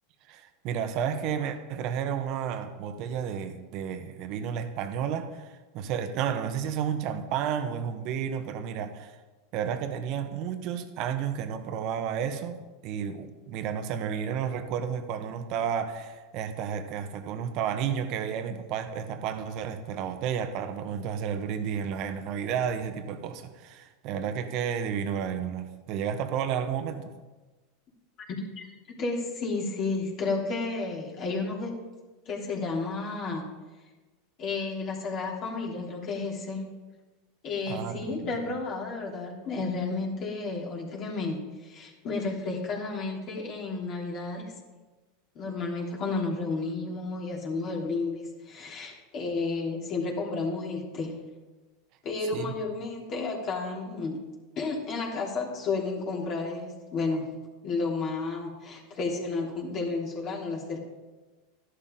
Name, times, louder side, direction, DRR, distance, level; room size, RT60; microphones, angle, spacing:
voice 1, 0.3-9.2 9.5-27.1 37.7-38.4 52.3-52.5, right 8 dB, 55° right, 8 dB, 1.4 m, -32 dB
voice 2, 29.0-31.7 32.2-33.5 34.4-36.6 37.4-44.5 45.3-51.2 52.0-54.2 54.5-57.4 57.6-60.8, left 3 dB, 45° left, -2 dB, 3.3 m, -32 dB
13.0 x 11.5 x 3.9 m, 1.2 s
hypercardioid pair, 105°, 0 cm